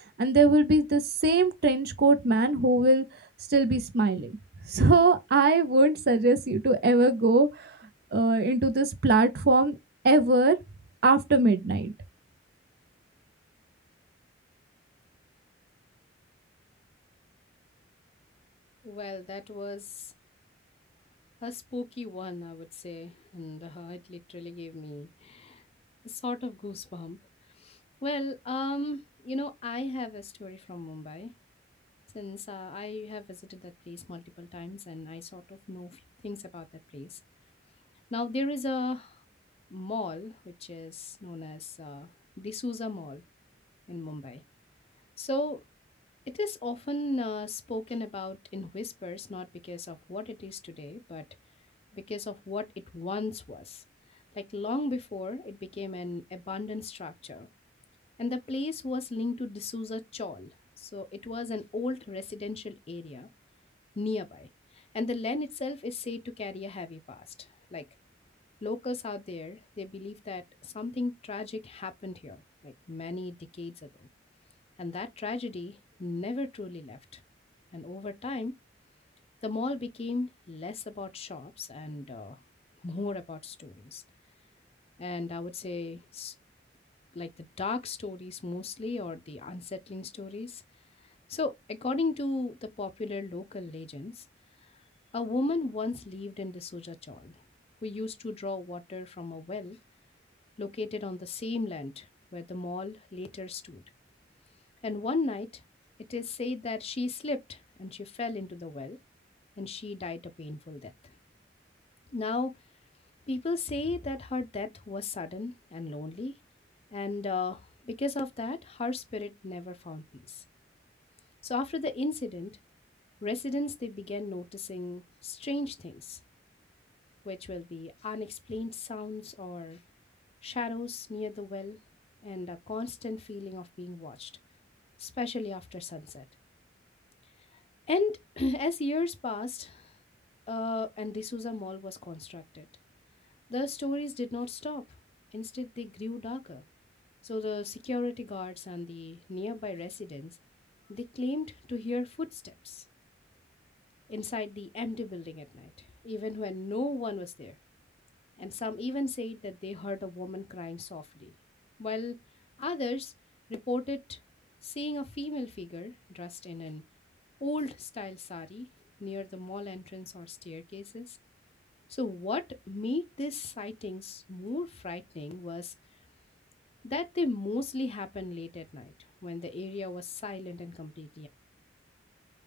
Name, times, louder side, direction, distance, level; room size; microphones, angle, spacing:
voice 1, 0.2-3.0 3.5-4.3 4.7-7.8 8.1-9.8 10.0-10.6 11.0-11.9, right 2 dB, 60° right, 0.5 m, -22 dB
voice 2, 18.8-20.1 21.4-25.6 26.0-27.2 27.6-31.3 32.1-36.7 36.9-37.2 38.1-39.2 39.7-42.1 42.4-43.2 43.9-44.4 45.2-45.6 46.3-51.2 51.9-52.7 52.9-53.8 54.3-57.5 58.2-60.5 60.8-63.3 64.0-64.5 64.9-67.3 67.7-67.8 68.6-74.1 74.8-77.2 77.7-78.5 79.4-82.4 82.8-84.0 85.0-86.3 87.1-90.6 91.3-94.2 95.1-97.3 97.8-99.8 100.6-102.1 102.3-103.8 104.8-105.6 106.1-109.0 109.6-110.9 112.1-112.5 113.3-116.3 116.9-120.4 121.4-122.5 123.2-126.2 127.2-129.8 130.4-131.8 132.2-134.3 135.0-136.2 137.9-139.9 140.5-142.7 143.5-144.8 145.3-146.6 147.2-150.3 150.9-152.8 154.1-157.6 158.4-161.3 161.8-162.2 162.6-163.1 163.5-164.2 164.6-166.8 167.4-168.7 169.0-171.2 171.9-175.7 176.8-178.9 179.2-181.3, left 3 dB, 35° left, 0.5 m, -36 dB
4.8 x 2.3 x 3.4 m
head